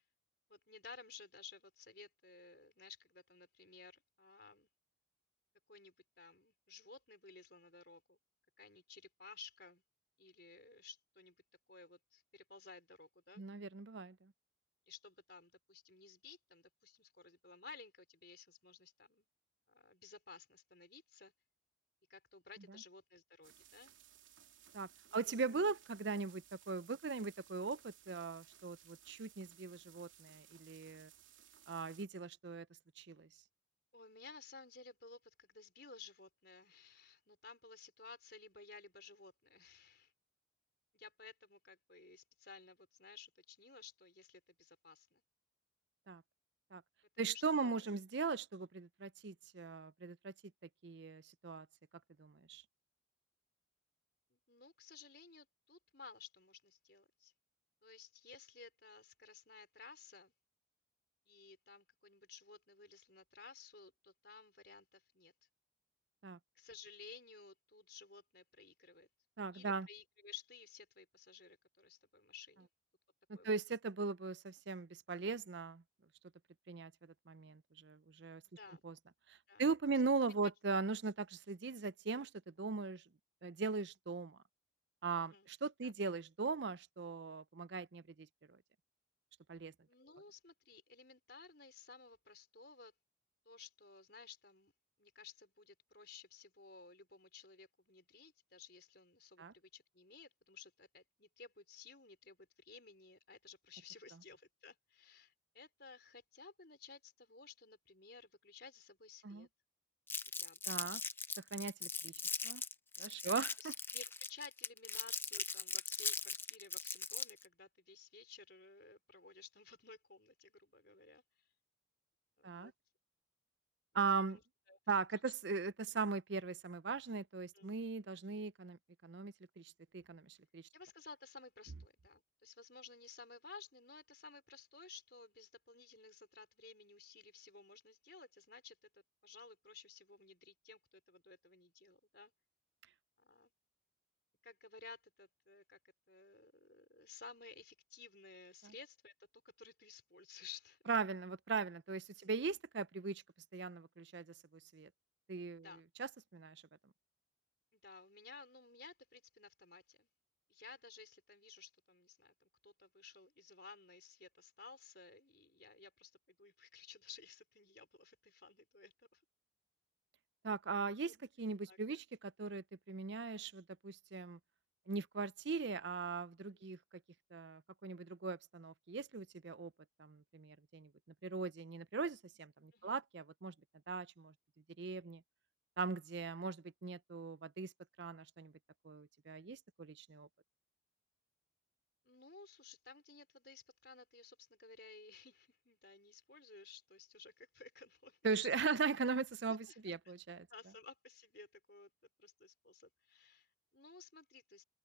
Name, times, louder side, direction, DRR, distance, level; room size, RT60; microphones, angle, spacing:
voice 1, 0.5-4.7 5.7-8.2 8.6-9.8 10.2-11.4 11.7-13.4 14.9-19.3 19.7-21.3 22.1-23.9 25.1-25.6 33.9-40.1 40.9-45.2 47.2-47.9 54.3-57.3 57.8-60.3 61.3-65.3 66.5-69.1 69.5-72.7 73.3-73.5 78.4-78.8 79.5-80.0 85.2-85.5 85.8-85.9 89.9-92.9 93.4-94.7 95.0-109.5 110.4-110.6 113.2-121.2 122.4-122.7 124.3-124.4 124.7-125.0 127.5-127.7 130.7-142.3 143.2-143.5 144.4-145.8 146.1-149.1 149.6-150.8 155.6-155.8 157.7-160.1 160.5-169.2 171.7-171.8 176.5-176.7 182.7-183.0 192.0-198.5 199.5-200.1 200.5-204.6, left 5 dB, 55° left, 4.7 m, -56 dB
voice 2, 13.4-14.2 24.7-31.1 31.7-32.7 33.0-33.3 46.1-46.2 46.7-46.8 47.2-50.3 50.8-51.7 52.2-52.6 66.2-66.4 69.4-69.9 73.4-75.8 76.7-76.9 77.3-78.4 78.8-78.9 79.6-82.3 82.6-83.0 83.4-84.4 85.0-88.3 89.5-89.7 99.4-99.5 109.2-109.5 110.7-111.0 111.5-112.1 112.4-112.6 113.0-113.7 122.4-122.7 123.9-124.4 124.9-129.6 129.9-130.6 148.6-148.7 150.9-153.2 153.5-154.3 154.7-154.9 155.3-155.6 156.0-156.6 170.4-174.4 174.9-176.8 177.3-179.7 180.0-180.9 181.2-183.5 183.9-184.3 184.8-185.2 185.8-187.7 188.0-188.5 188.8-190.3 198.2-200.5, right 4 dB, 60° right, 0.6 m, -39 dB
sound 1, 23.4-32.1, right 11 dB, 80° right, 3.0 m, -63 dB
Crumpling crinkling, 110.1-117.5, left 4 dB, 10° left, 0.4 m, -40 dB
open air
head